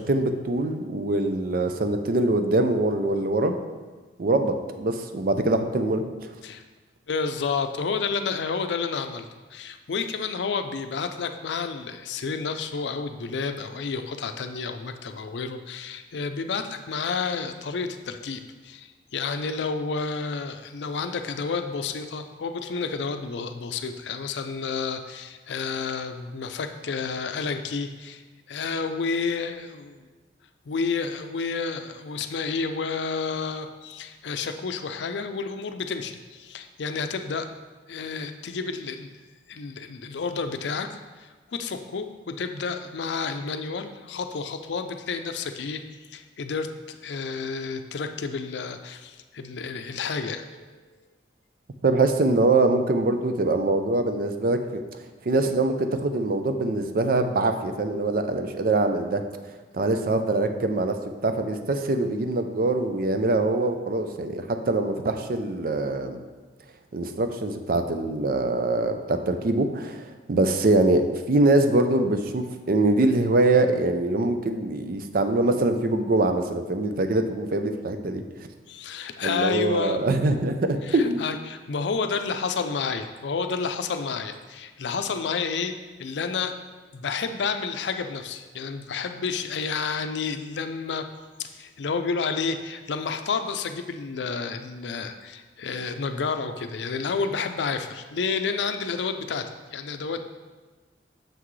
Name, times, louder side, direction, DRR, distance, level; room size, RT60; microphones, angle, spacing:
voice 1, 0.0-3.6 4.2-6.3 51.8-54.8 55.2-59.2 59.7-61.0 61.2-66.2 66.9-78.5 79.2-81.3, right 2 dB, 55° right, 7 dB, 0.5 m, -23 dB
voice 2, 7.1-28.2 28.5-30.0 30.7-37.5 37.9-39.1 39.5-45.8 46.1-50.7 78.7-80.1 80.9-85.7 86.0-86.5 86.9-91.0 91.4-100.2, left 5 dB, 80° left, 8 dB, 0.5 m, -30 dB
6.7 x 5.9 x 3.1 m, 1.3 s
head